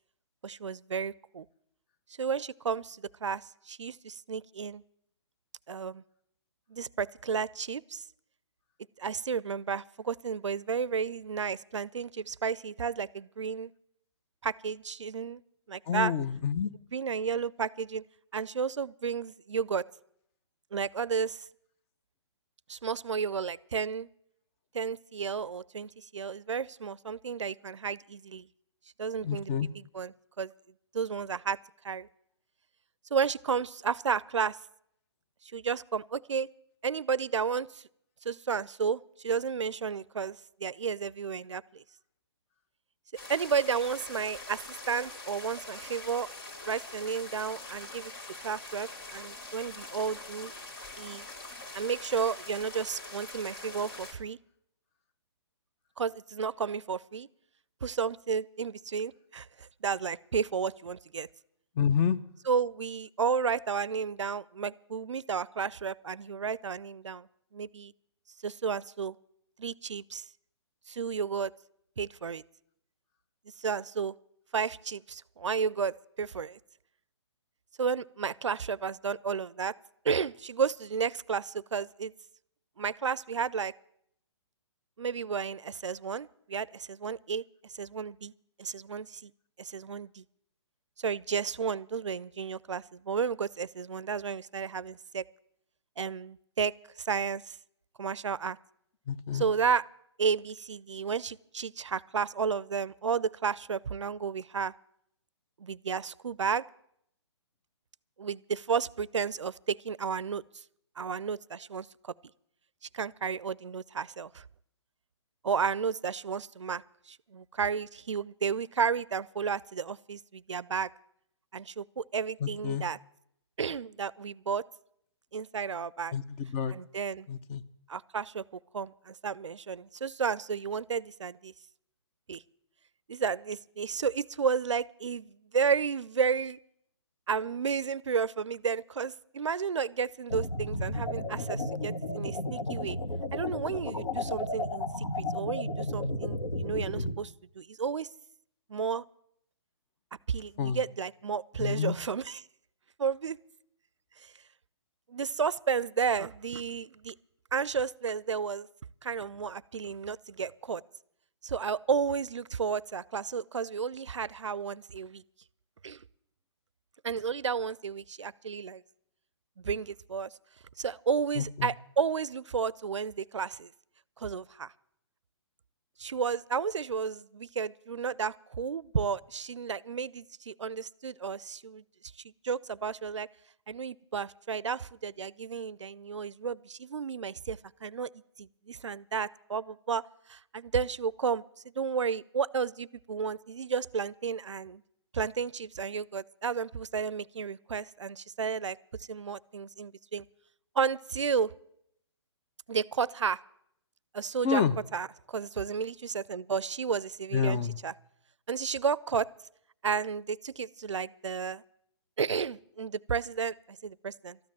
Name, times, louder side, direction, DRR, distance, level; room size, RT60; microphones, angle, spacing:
voice 1, 0.4-1.5 2.2-4.8 5.7-6.0 6.7-8.0 9.0-13.7 14.4-15.4 15.7-16.1 16.9-18.0 18.3-19.8 20.7-21.4 22.7-24.1 24.7-28.5 29.0-30.5 30.9-31.6 31.8-32.1 33.1-34.6 35.4-36.5 36.8-37.8 38.2-41.8 43.3-46.3 46.6-48.1 48.4-50.5 51.0-51.3 51.7-54.4 56.0-57.3 57.8-61.3 62.5-67.9 68.4-69.2 69.6-70.3 70.9-71.5 72.0-72.4 73.6-74.2 74.5-76.6 77.8-79.8 80.0-82.1 82.8-83.7 85.0-88.3 88.6-89.3 89.6-90.2 91.0-95.2 96.0-97.6 98.0-98.6 99.3-99.8 100.2-104.7 105.6-106.6 108.2-110.6 111.0-112.1 112.9-114.4 115.4-120.9 121.5-123.0 123.6-124.6 125.3-126.1 126.7-127.3 127.9-128.4 128.7-131.5 132.3-132.4 133.1-136.6 137.3-143.0 143.3-148.1 148.7-149.0 150.3-152.4 153.0-153.4 154.2-154.3 155.1-157.2 157.5-158.7 159.0-160.8 161.4-165.2 165.8-166.0 167.0-168.8 169.6-170.3 170.8-173.7 174.2-174.7 176.0-181.8 182.4-183.3 183.7-188.1 188.4-190.0 190.3-191.4 191.8-194.8 195.1-200.3 200.8-201.6 202.7-203.4 204.1-204.6 204.9-207.9 208.5-209.3 209.8-211.6 212.2-214.4, right 6 dB, 85° right, 23 dB, 0.4 m, -32 dB
voice 2, 15.9-16.7 29.2-29.7 61.8-62.2 99.1-99.4 122.4-122.8 126.1-126.8 127.3-127.6 150.6-150.8 151.6-152.0 171.4-171.7 204.4-204.7 207.3-207.8, left 7 dB, 30° left, 13 dB, 0.6 m, -28 dB
sound 1, 43.2-54.1, left 2 dB, 55° left, 2.9 m, -44 dB
sound 2, 140.3-147.1, left 1 dB, 80° left, 2.1 m, -33 dB
13.0 x 10.5 x 7.4 m, 0.72 s
figure-of-eight pair, 135°, 15 cm